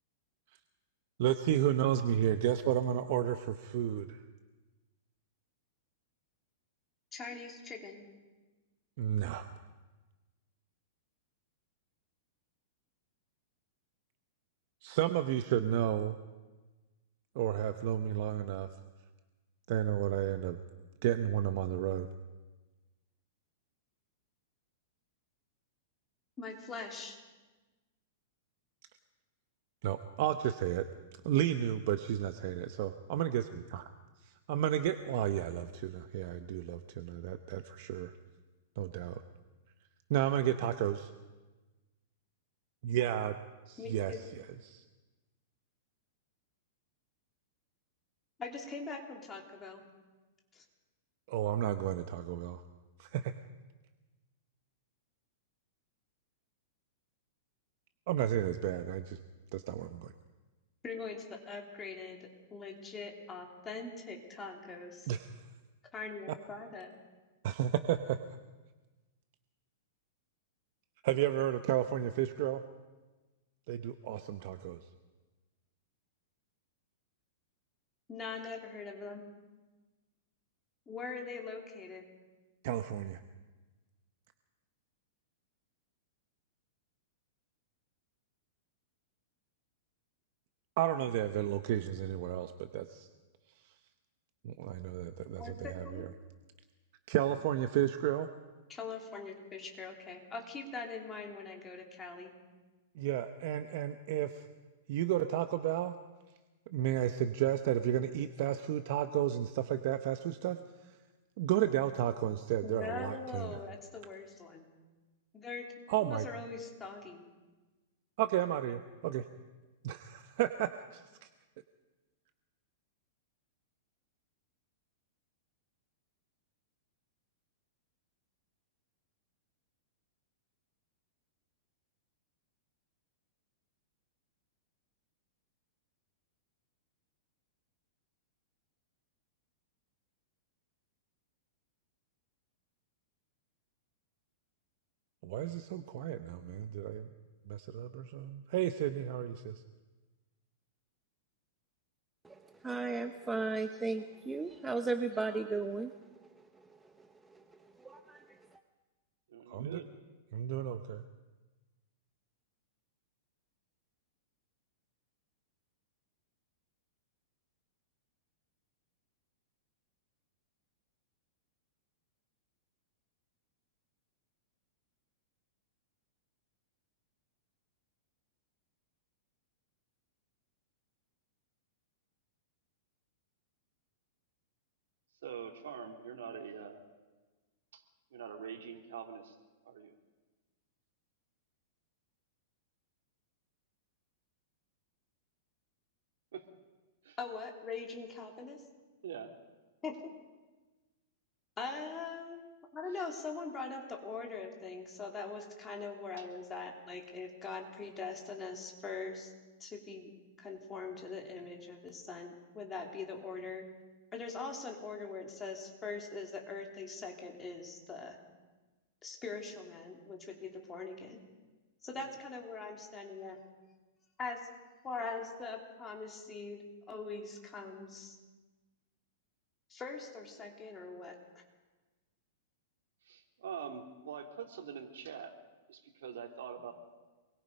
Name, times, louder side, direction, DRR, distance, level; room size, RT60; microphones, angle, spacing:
voice 1, 1.2-4.2 9.0-9.5 14.8-16.2 17.3-18.7 19.7-20.6 21.0-22.1 29.8-30.9 31.2-33.8 34.5-38.1 38.8-39.2 40.1-41.1 42.8-43.3 43.7-44.2 44.6-44.8 51.3-52.6 53.0-53.3 58.1-59.2 59.5-60.1 65.1-65.3 67.4-68.2 71.0-72.6 73.7-74.8 82.6-83.2 90.8-93.1 94.4-96.0 97.1-98.3 103.0-104.4 104.9-105.9 106.7-110.6 111.4-113.5 115.9-116.2 118.2-119.2 119.8-121.3 145.2-147.1 147.5-149.6 159.5-159.8 160.3-161.0, right 11 dB, 50° right, 9 dB, 0.9 m, -32 dB
voice 2, 7.1-8.0 26.4-27.2 43.8-44.2 48.4-49.8 50.5-50.6 60.8-65.1 65.9-67.0 78.1-79.2 80.9-82.1 95.4-96.1 98.7-102.3 112.6-114.7 115.3-115.7 116.0-117.2 197.2-198.6 199.8-200.0 201.6-202.4 202.7-209.3 209.6-210.1 210.4-213.7 214.1-218.2 219.0-221.2 221.8-223.4 224.2-224.4 224.8-228.2 229.7-231.2, left 4 dB, 15° left, 1 dB, 3.2 m, -42 dB
voice 3, 152.2-155.9 157.0-157.4 157.8-158.4, right 3 dB, 10° right, 6 dB, 0.8 m, -36 dB
voice 4, 159.3-159.9 185.2-186.8 187.7-187.8 188.1-189.3 189.6-189.9 196.3-196.5 197.0-197.2 199.0-199.3 206.2-206.3 221.9-222.0 233.0-235.3 235.7-236.7, right 7 dB, 80° right, 4 dB, 3.1 m, -44 dB
27.0 x 22.0 x 5.4 m, 1.2 s
supercardioid pair, 165°, 0 cm